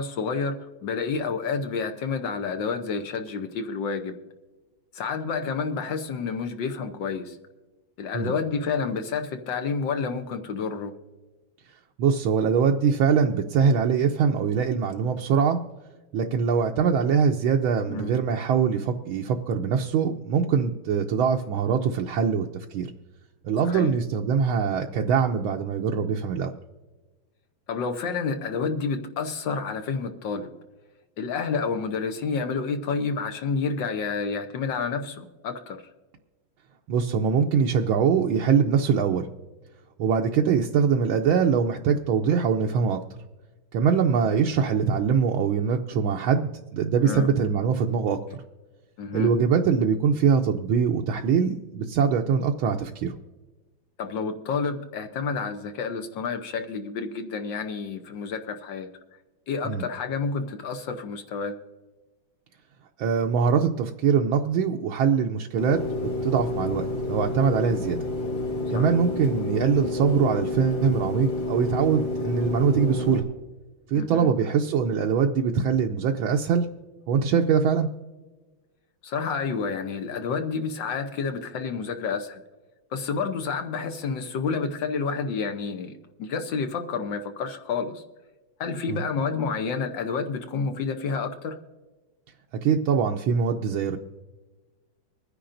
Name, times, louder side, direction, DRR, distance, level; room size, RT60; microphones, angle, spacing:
voice 1, 0.0-4.2 4.9-7.4 8.0-11.0 17.9-18.1 23.6-24.0 27.7-30.5 31.2-35.8 47.0-47.3 49.0-49.4 54.0-58.9 59.5-61.5 68.7-68.9 73.9-74.3 79.0-82.4 82.9-88.0 88.6-91.6, left 5 dB, 65° left, 7 dB, 1.4 m, -29 dB
voice 2, 12.0-15.6 16.1-22.9 23.4-26.5 36.9-39.3 40.0-43.0 43.7-48.2 49.1-53.1 59.6-59.8 63.0-68.0 68.7-73.2 73.9-76.7 77.1-77.9 88.9-89.0 92.6-94.0, right 6 dB, 75° right, 1 dB, 1.5 m, -23 dB
sound 1, 65.6-73.2, left 2 dB, 85° left, 3.9 m, -29 dB
25.5 x 10.0 x 2.6 m, 1.2 s
omnidirectional pair, 2.3 m